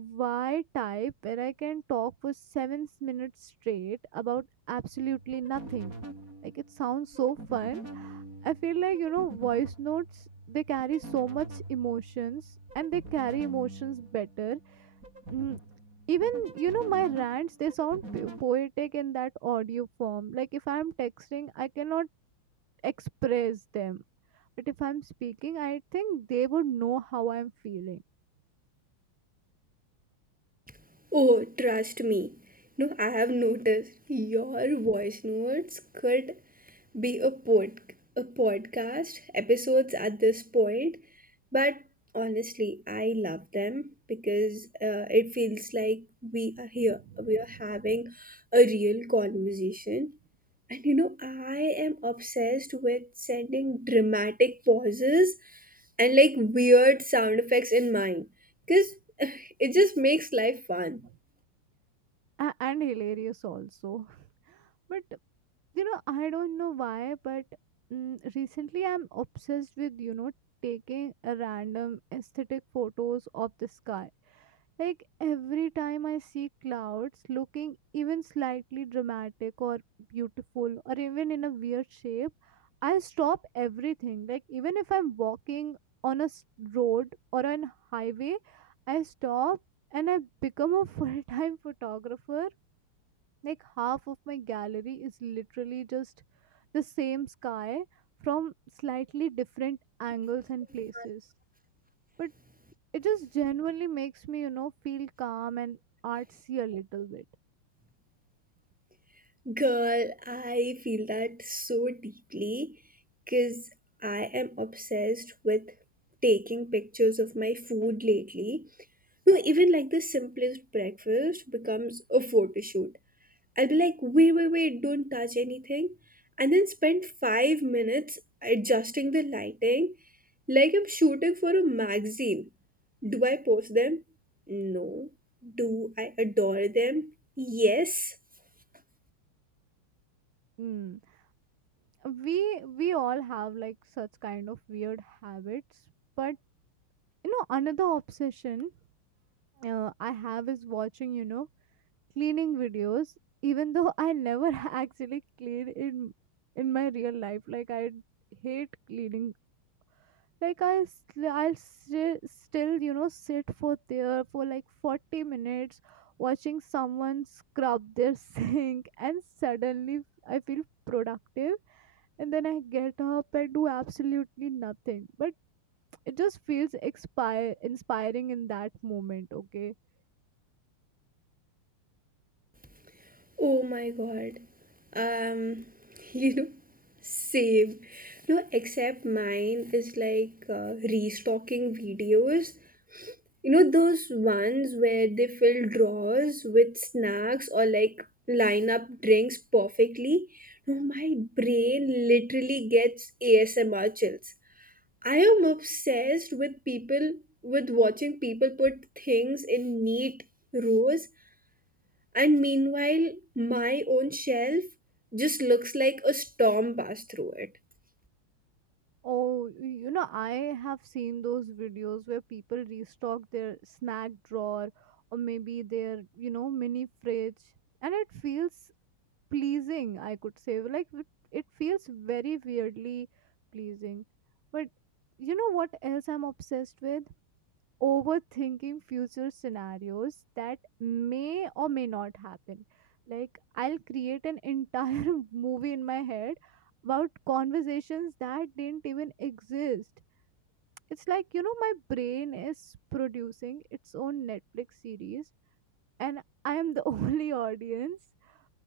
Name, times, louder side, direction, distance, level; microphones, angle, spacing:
voice 1, 0.0-5.9 6.4-14.9 15.3-15.6 16.1-22.1 22.8-24.0 24.6-28.0 62.4-64.2 64.5-64.6 64.9-65.0 65.8-67.4 67.9-70.3 70.6-74.5 74.8-79.8 80.1-80.3 80.6-82.3 82.8-85.8 86.0-89.6 89.9-92.5 93.4-96.1 96.7-97.9 98.2-101.3 102.2-102.3 102.9-105.8 106.0-107.2 140.6-141.0 142.0-145.9 146.2-146.4 147.2-148.7 149.6-151.5 152.2-153.1 153.4-156.1 156.6-158.0 158.4-159.3 160.4-175.3 176.1-179.7 219.0-224.7 225.1-227.5 227.8-228.5 229.3-231.0 231.3-233.1 233.5-234.0 234.5-234.7 235.2-237.0 237.8-242.6 243.1-243.3 243.5-246.5 246.8-249.9 251.0-255.3 256.0-258.0, right 11 dB, 70° right, 2.0 m, -32 dB
sound 1, 4.9-18.4, right 2 dB, 35° right, 6.7 m, -44 dB
voice 2, 31.1-32.4 32.8-36.4 36.9-37.8 38.2-41.0 41.5-41.8 42.1-50.1 50.7-55.4 56.0-58.3 58.7-61.0 100.9-101.1 109.5-112.8 113.3-113.6 114.0-115.7 116.2-118.7 119.3-122.9 123.6-125.9 126.4-129.9 130.5-132.5 133.0-134.0 134.5-135.1 135.4-137.1 137.4-138.1 183.4-184.5 184.9-185.6 186.0-186.6 187.2-192.5 192.9-193.1 193.4-198.0 198.3-204.2 205.0-210.2 210.5-211.1 212.1-214.7 215.1-217.5, right 1 dB, 5° right, 2.8 m, -26 dB
omnidirectional pair, 2.4 m